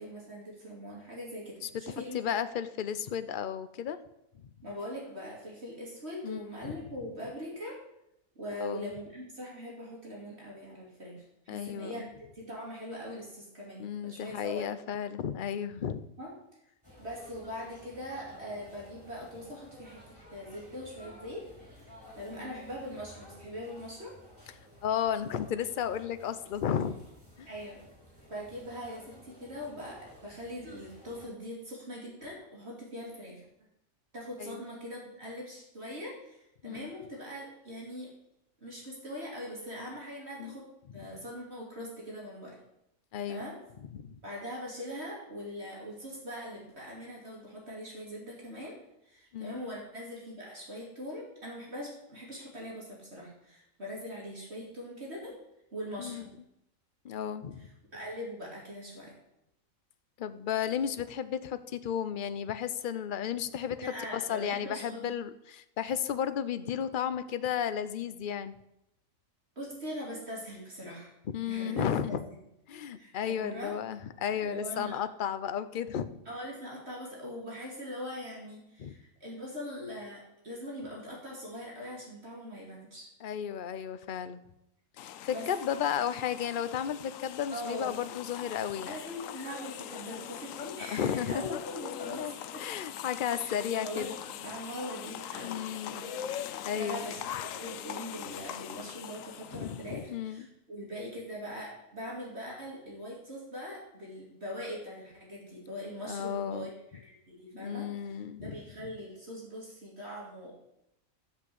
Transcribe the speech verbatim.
مثلا دبس رمان، حاجة زي كده، مش مش بتحطي فلفل. بقى فلفل اسود او كده؟ ما بقولك بقى فلفل اسود مم. وملح وبابريكا و- اه. وليمون. انا بصراحة بحب احط ليمون قوي على الفراخ، بحس ان هي ايوه. بتدي طعم حلو قوي للصوص، كمان بيبقى مم. دي شوية حقيقة صور. فعلا، ايوه. ها. بس وبعد كده آه بجيب بقى طاسة، احط فيها حتة زبدة وشوية زيت. تمام، انا بحبها بالمشروم، بس بتحبيها بالمشروم؟ اه، انا كنت لسه اقول لك اصلا. ايوه. بجيبها يا ستي كده، وبخلي الطاسة دي سخنة جدا، واحط فيها الفراخ، تاخد ايوه. صدمة كده وتتقلب شوية. مم. تمام، وبتبقى يعني مش مستوية قوي، بس أهم حاجة إنها تاخد آه، صدمة وكراست كده من بره. ايوه. تمام. بعدها بشيلها، وال... والصوص بقى اللي بقى منها دوت بحط عليه شوية زبدة كمان. مم. تمام، وانزل فيه بقى شوية توم. أنا ما بحبش ما بحبش أحط عليها بصل بصراحة. بنزل عليه شوية توم كده، مم. والمشروم. اه. بقلبه بقى كده شوية. طب ليه مش بتحبي تحطي توم؟ يعني بحس ان ليه مش بتحبي تحطي لا، ما بصل؟ يعني بحبش بحب أحط. ال... بحسه برضو بيديله طعم كده لذيذ يعني. بصي، أنا بستسهل بصراحة، يعني مم. أنا بستسهل. ايوه، اللي هو فاهمة. ايوه، اللي هو لسه أنا هنقطع بقى وكده. اه لسه هقطع بصل، وبحس اللي هو يعني البصل آه، لازم يبقى متقطع صغير قوي عشان طعمه ما يبانش. ايوه، ايوه فعلا. في بس. الكبة بقى او حاجة، يعني لو اتعمل في الكبة مش بيبقى اه برضو ظاهر قوي انا يعني. كنت هعمل كده بس برضه هتاخد مني وقت. حاجة على السريع كده. طعمها لذيذ قوي. مم. ايوه. بنزل بال- بالمشروم برضه، احطه على الفراخ. مم. والباقي كده بقى بعمل بقى ال- الوايت صوص بقى بالبواقي بتاعت الحاجات دي، بواقي المشروم اه. وبواقي الحاجات دي، فاهمة. ده مم. بيخلي الصوص بصي طعمه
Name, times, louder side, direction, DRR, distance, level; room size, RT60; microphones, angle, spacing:
voice 1, 0.0-2.2 4.6-7.8 8.3-12.1 12.3-14.7 16.2-16.3 17.0-20.0 20.3-21.5 22.1-24.1 27.5-27.8 28.3-33.4 34.1-38.1 38.6-40.7 40.9-42.6 43.3-43.6 44.2-48.7 49.0-55.4 55.7-56.3 57.6-59.1 63.8-65.0 69.6-71.1 71.5-72.2 72.9-73.7 74.4-75.0 76.2-83.1 85.3-85.5 87.5-88.0 88.9-92.6 93.4-96.4 96.7-110.5, equal, 50° right, -3 dB, 3.2 m, -42 dB
voice 2, 1.6-4.0 6.2-6.8 8.6-8.9 11.5-12.1 13.8-16.0 22.3-22.5 24.8-27.0 27.4-27.5 34.4-34.6 36.6-36.9 40.4-40.6 40.9-41.1 43.1-43.5 43.9-44.1 49.3-49.6 56.0-56.2 57.0-57.7 60.2-63.9 64.1-68.6 71.3-72.2 72.7-76.2 78.8-78.9 83.2-84.4 85.0-89.0 90.9-91.5 92.2-92.3 92.6-94.2 95.4-96.0 96.6-97.1 99.5-100.5 106.0-106.7 107.5-108.6, left 8 dB, 50° left, 12 dB, 0.7 m, -33 dB
sound 1, 16.8-31.3, left 1 dB, 15° right, 5.2 m, -53 dB
sound 2, 85.0-100.1, left 11 dB, 75° left, 1.0 m, -42 dB
12.5 x 5.7 x 7.9 m, 0.83 s
omnidirectional pair, 1.4 m